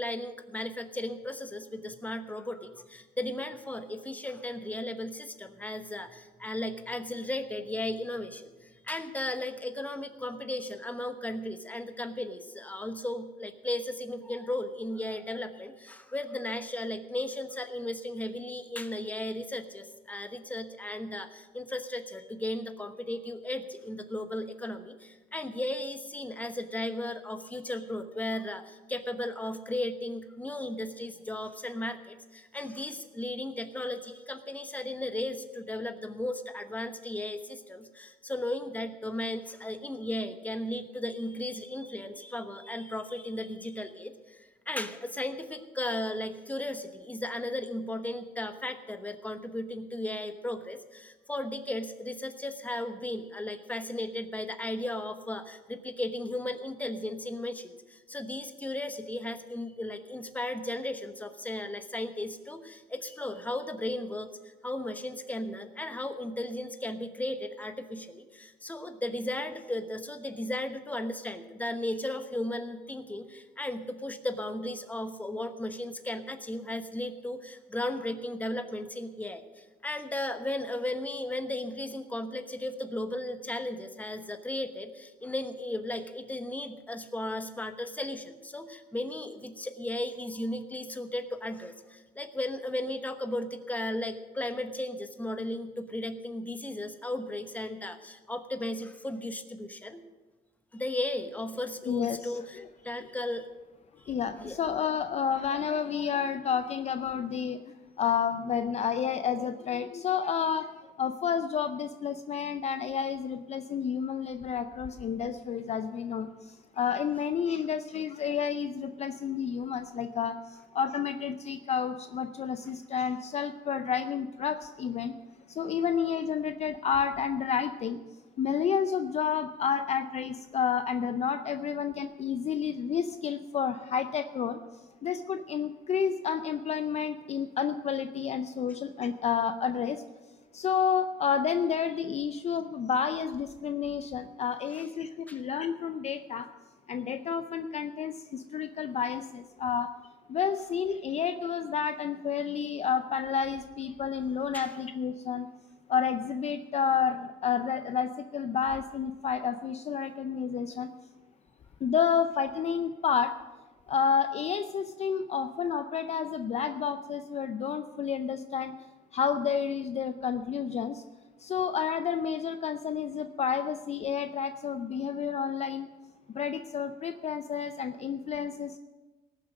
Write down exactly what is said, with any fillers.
Aligning manufacturing processes with the smart robotics, the demand for efficient and reliable system has uh, uh, like accelerated A I innovation and uh, like economic competition among countries and companies also like plays a significant role in A I development, where the nation like nations are investing heavily in the A I researches, uh, research and uh, infrastructure to gain the competitive edge in the global economy. And A I is seen as a driver of future growth, where uh, capable of creating new industries, jobs, and markets. And these leading technology companies are in a race to develop the most advanced A I systems. So, knowing that domains uh, in A I can lead to the increased influence, power, and profit in the digital age. And uh, scientific uh, like curiosity is the another important uh, factor where contributing to A I progress. For decades, researchers have been uh, like fascinated by the idea of uh, replicating human intelligence in machines. So this curiosity has in, like inspired generations of say, like scientists to explore how the brain works, how machines can learn, and how intelligence can be created artificially. So the desired, to, the, so they desired to understand the nature of human thinking and to push the boundaries of what machines can achieve has led to groundbreaking developments in A I. And uh, when uh, when we when the increasing complexity of the global challenges has uh, created in an uh, like it is need a sma- smarter solution, so many which AI is uniquely suited to address, like when when we talk about the uh, like climate changes modeling to predicting diseases outbreaks and uh, optimizing food distribution, the AI offers tools to Yes. tackle. Yeah. Yeah. So uh, uh, whenever we are talking about the uh, when A I as a threat, so uh, uh, first job displacement and A I is replacing human labor across industries, as we know. Uh, in many industries, A I is replacing the humans, like uh, automated checkouts, virtual assistants, self-driving trucks, even. So even A I-generated art and writing, millions of jobs are at risk, uh, and not everyone can easily reskill for high-tech role. This could increase unemployment, in inequality, and social un- uh, unrest. So uh, then there the issue of bias discrimination. Uh, A I system learn from data, and data often contains historical biases. Uh, we've seen A I tools that unfairly uh, penalize people in loan application or exhibit uh, a ra- racial bias in fi- uh, facial recognition. The frightening part, uh, A I systems often operate as a black boxes where don't fully understand how they reach their conclusions. So another major concern is the privacy. A I tracks our behavior online, predicts our preferences, and influences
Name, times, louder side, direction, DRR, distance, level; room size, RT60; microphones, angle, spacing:
voice 1, 0.0-100.0 100.7-103.5 104.0-104.6 144.7-144.9 145.3-145.4 154.5-154.7, left 1 dB, 10° left, 8 dB, 1.1 m, -35 dB
voice 2, 101.9-102.3 104.1-107.6 108.0-110.7 111.0-125.1 125.5-128.0 128.4-134.6 135.0-140.0 140.5-146.5 146.9-149.9 150.3-155.5 155.9-160.9 161.8-163.3 163.9-168.7 169.1-171.0 171.4-175.9 176.3-178.8, left 7 dB, 40° left, 9 dB, 0.5 m, -30 dB
18.0 x 7.3 x 6.3 m, 1.2 s
cardioid pair, 110°, 17 cm